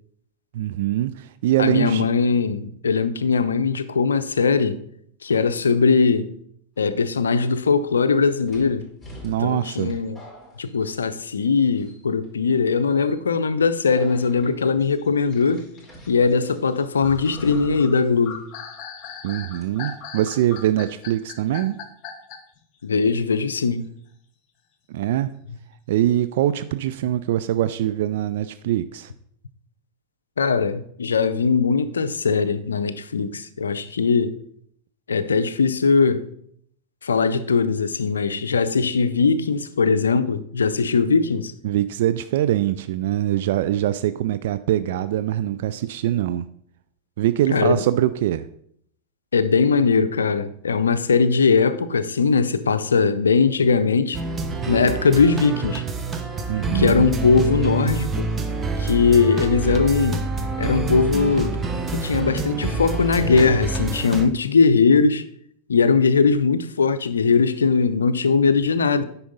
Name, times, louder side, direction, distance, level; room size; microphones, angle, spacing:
voice 1, 0.5-2.1 9.2-10.0 19.2-21.8 24.9-25.3 25.9-29.1 41.6-46.5 47.2-48.5 56.5-57.1, right 12 dB, 55° right, 0.3 m, -23 dB
voice 2, 1.6-4.8 5.2-6.3 6.8-8.9 9.4-10.2 10.6-15.7 16.1-18.4 22.8-23.9 30.4-34.3 35.1-36.2 37.0-41.5 47.5-47.8 49.3-54.2 54.7-55.8 56.7-58.3 58.8-60.3 60.6-61.6 61.9-65.2 65.7-69.0, left 5 dB, 70° left, 0.5 m, -20 dB
sound 1, 7.1-7.2 8.5-11.5 11.7-12.3 12.9-13.1 13.9-14.5 15.3-18.0 18.3-18.4 19.6-19.9, right 1 dB, ahead, 3.2 m, -44 dB
sound 2, 14.8-22.6, left 7 dB, 40° left, 0.9 m, -39 dB
sound 3, 54.1-64.3, right 3 dB, 20° right, 0.8 m, -27 dB
9.3 x 5.7 x 4.0 m
figure-of-eight pair, 90°, 0 cm